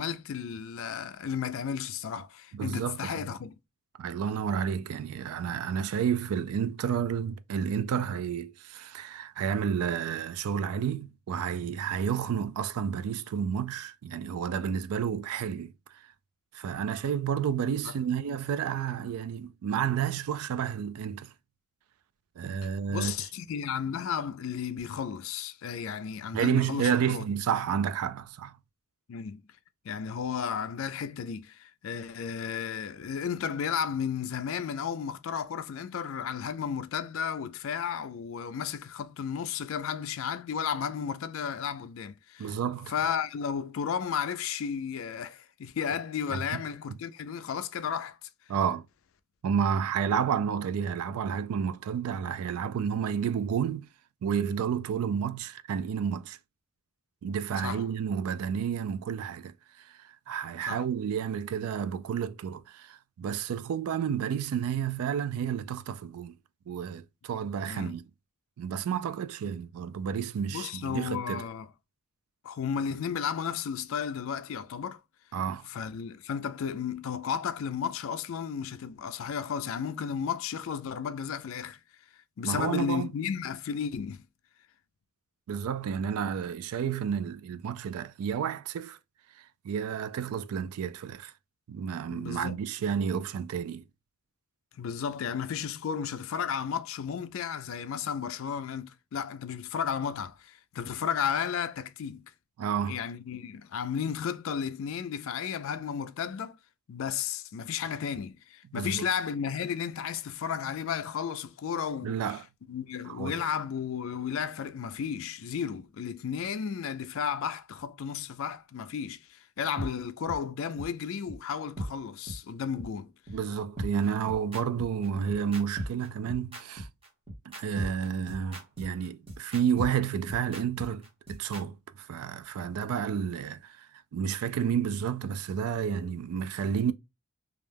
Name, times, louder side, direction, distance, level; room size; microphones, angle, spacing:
voice 1, 0.0-3.5 17.8-17.9 22.9-27.2 29.1-29.4 29.8-42.6 42.9-48.3 57.6-57.9 60.7-60.9 67.7-67.9 69.5-69.6 70.4-71.7 72.4-75.0 75.7-81.8 82.4-84.3 92.1-92.6 94.8-102.3 102.9-106.6 106.9-112.4 112.7-123.1, left 7 dB, 65° left, 0.3 m, -33 dB
voice 2, 2.5-3.1 4.0-15.7 16.5-21.3 22.4-23.1 26.3-28.5 42.4-42.9 46.3-46.6 48.5-48.8 49.4-53.9 54.2-56.4 57.2-59.5 59.8-59.9 60.3-66.3 66.7-68.1 68.6-71.4 75.3-75.7 82.4-83.1 85.5-89.0 89.6-91.3 91.7-93.9 102.6-103.0 108.7-109.0 112.0-112.4 113.2-113.4 123.3-126.9 127.5-133.9 134.1-136.9, right 7 dB, 85° right, 0.3 m, -30 dB
sound 1, 119.8-119.9 120.3-120.4 120.8-120.9 121.3-121.4 121.8-121.9 122.3-122.4 122.8-122.9 123.3-123.4 123.8-131.6, right 1 dB, 25° right, 0.8 m, -37 dB
2.4 x 2.1 x 3.2 m
head